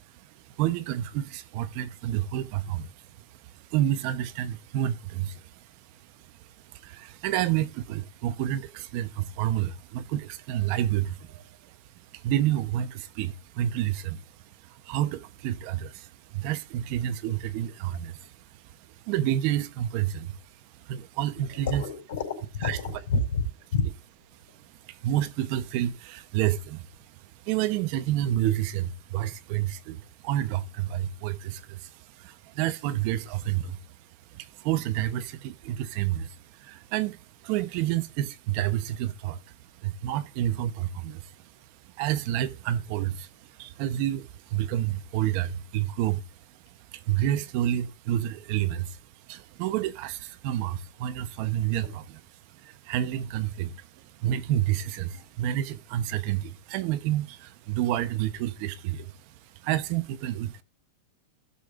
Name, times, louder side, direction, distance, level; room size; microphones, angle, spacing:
voice 1, 0.1-11.8 12.1-14.2 14.6-18.6 19.0-20.4 20.8-21.8 22.6-22.8 24.5-26.9 27.1-33.8 34.3-39.4 39.8-41.5 41.8-46.2 46.9-49.0 49.3-52.2 52.5-59.2 59.6-60.6, right 12 dB, 40° right, 0.8 m, -29 dB
voice 2, 21.6-23.4 23.7-23.9, left 4 dB, 75° left, 4.9 m, -29 dB
16.5 x 6.8 x 2.5 m
supercardioid pair, 160°, 0 cm